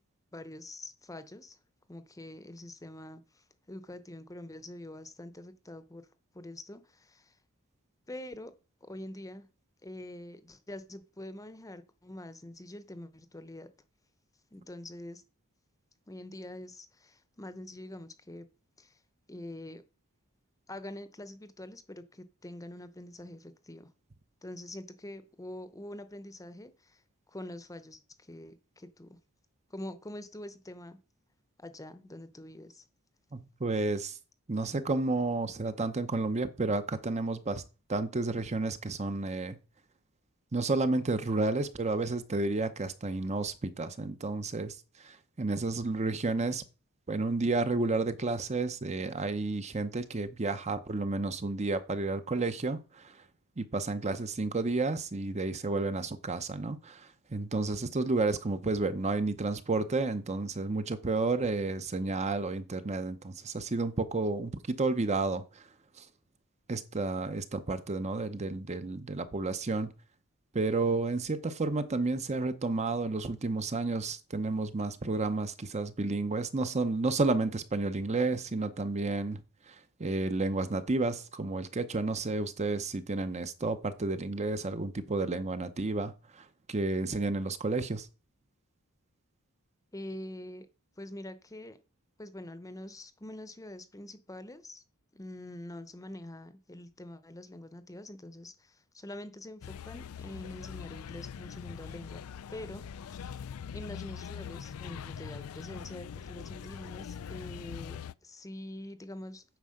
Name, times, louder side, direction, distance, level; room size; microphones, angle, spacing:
voice 1, 0.3-1.6 1.9-6.1 6.3-7.4 8.1-8.5 8.8-9.5 9.8-13.7 14.5-15.2 16.1-18.5 18.8-19.0 19.3-19.8 20.7-23.9 24.4-27.0 27.3-29.2 29.7-31.0 31.6-32.8 89.9-90.7 91.0-91.8 92.2-94.8 95.1-102.2 102.5-102.8 103.1-103.5 103.7-109.4, left 1 dB, 15° left, 0.8 m, -45 dB
voice 2, 33.3-34.2 34.5-37.6 37.9-39.6 40.5-46.6 47.1-53.2 53.6-65.7 66.0-66.1 66.7-69.9 70.5-79.4 79.7-88.1, right 3 dB, 30° right, 0.7 m, -31 dB
sound 1, 99.6-108.1, left 7 dB, 70° left, 0.4 m, -42 dB
9.3 x 4.7 x 6.5 m
head